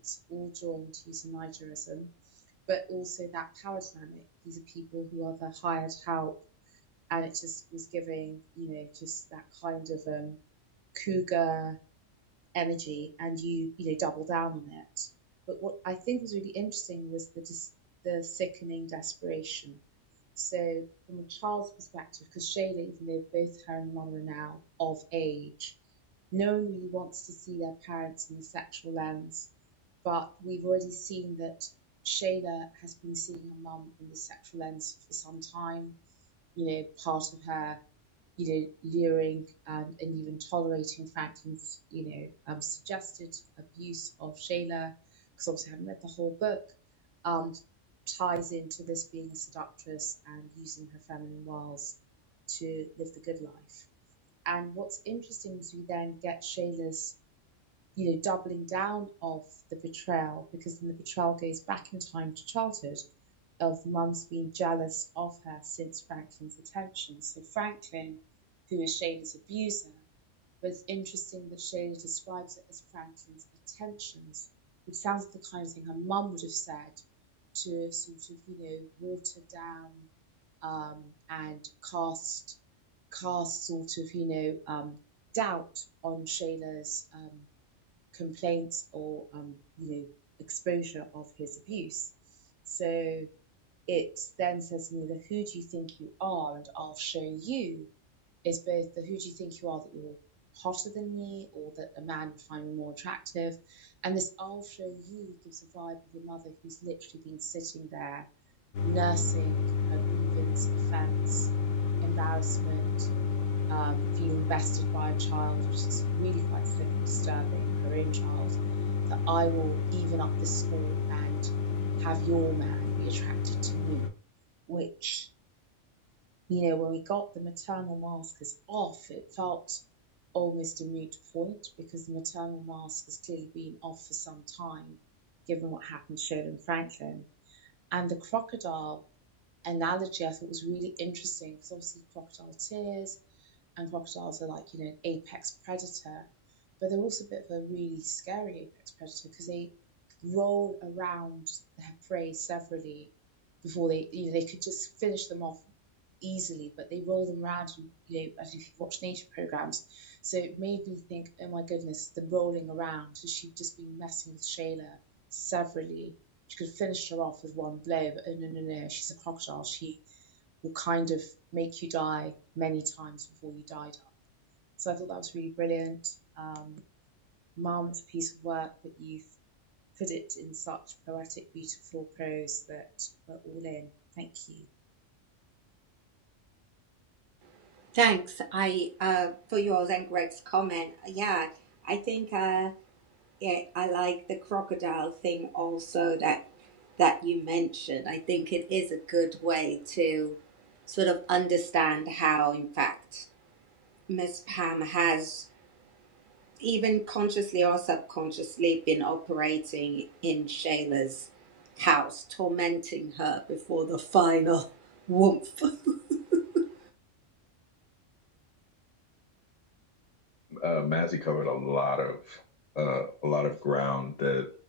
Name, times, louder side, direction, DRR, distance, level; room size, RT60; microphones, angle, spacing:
voice 1, 0.0-2.1 2.7-6.3 7.1-10.4 10.9-11.8 12.5-15.1 15.5-17.7 18.0-19.8 20.4-22.0 22.3-25.7 26.3-29.4 30.0-31.7 32.0-35.9 36.6-37.8 38.4-43.3 43.7-44.9 45.4-46.6 47.2-47.6 48.1-51.9 52.5-53.8 54.5-57.1 58.0-59.4 59.9-63.0 63.6-68.2 68.7-70.0 70.6-73.4 73.7-74.4 74.9-76.9 77.5-80.1 80.6-82.4 83.1-85.0 85.3-87.5 88.1-90.1 90.5-92.1 92.7-93.3 93.9-97.9 98.4-100.2 100.5-108.3 108.8-110.7 110.9-111.5 112.0-113.1 113.7-118.6 119.1-121.4 122.0-124.1 124.7-125.3 126.5-129.8 130.3-131.1 131.3-131.6 131.9-135.0 135.5-137.6 137.9-139.0 139.6-143.2 143.8-146.3 146.8-148.7 149.0-149.7 150.2-153.1 153.6-155.5 156.2-165.0 165.3-166.1 166.6-170.0 170.6-174.0 174.8-176.8 177.6-178.7 179.0-179.2 180.0-180.8 181.1-183.9 184.2-184.7, right 6 dB, 80° right, 7 dB, 1.0 m, -35 dB
sound 1, 108.7-124.1, left 6 dB, 60° left, 0.8 m, -30 dB
voice 2, 187.9-191.5 191.8-192.7 193.4-196.4 197.0-200.4 200.9-203.3 204.1-205.4 206.6-211.3 211.8-214.6 215.1-216.7, right 5 dB, 60° right, 7 dB, 0.6 m, -28 dB
voice 3, 220.5-222.4 222.8-224.5, left 3 dB, 80° left, 4 dB, 0.3 m, -29 dB
5.0 x 2.4 x 2.6 m, 0.38 s
omnidirectional pair, 1.3 m